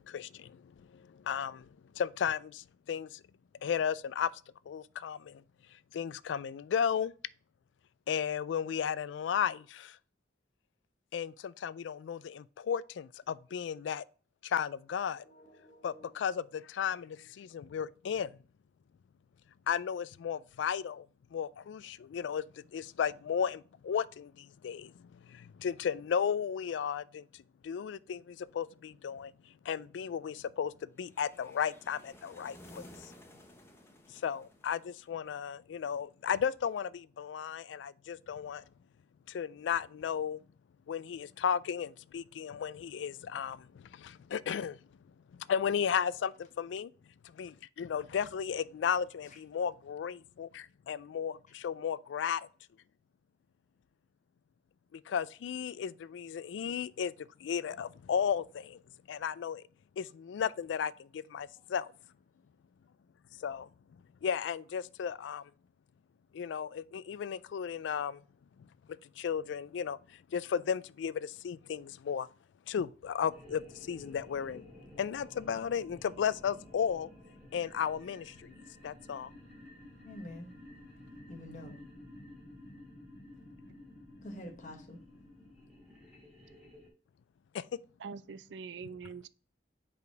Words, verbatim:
Christian. Um, sometimes things hit us and obstacles come and things come and go. And when we are in life, and sometimes we don't know the importance of being that child of God. But because of the time and the season we're in, I know it's more vital, more crucial. You know, it's, it's like more important these days to, to know who we are, to, to do the things we're supposed to be doing, and be what we're supposed to be at the right time, at the right place. So I just want to, you know, I just don't want to be blind, and I just don't want to not know when he is talking and speaking, and when he is, um, and when he has something for me, to be, you know, definitely acknowledge him and be more grateful and more, show more gratitude. Because he is the reason, he is the creator of all things. And I know it, it's nothing that I can give myself. So, yeah, and just to, um, you know, e- even including um, with the children, you know, just for them to be able to see things more, too, of, of the season that we're in. And that's about it. And to bless us all in our ministries. That's all. Amen. Even though. Go ahead, Apostle. I was just saying amen.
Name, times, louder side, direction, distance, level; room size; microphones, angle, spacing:
voice 1, 0.1-1.7 2.0-3.2 3.6-4.3 4.7-5.4 5.9-7.1 8.1-10.0 11.1-14.0 14.4-15.2 15.8-18.4 19.7-29.3 29.6-32.9 34.1-38.6 39.3-40.4 40.9-44.8 45.5-46.9 47.3-52.5 54.9-58.8 59.1-59.6 60.0-61.9 63.4-63.7 64.2-65.5 66.3-68.2 68.9-72.3 72.7-74.6 75.0-77.1 77.5-78.6 78.8-79.3 87.5-87.7, left 7 dB, 90° left, 0.3 m, -34 dB
voice 2, 15.2-16.1 49.3-49.4 61.5-61.6 80.0-80.5 81.3-81.8 84.2-85.0, left 1 dB, 45° left, 1.0 m, -48 dB
sound 1, 31.0-35.3, left 1 dB, 15° left, 0.9 m, -55 dB
sound 2, 73.3-86.9, left 1 dB, 5° right, 2.8 m, -53 dB
voice 3, 88.0-89.3, right 5 dB, 80° right, 0.4 m, -43 dB
5.0 x 4.8 x 4.6 m
head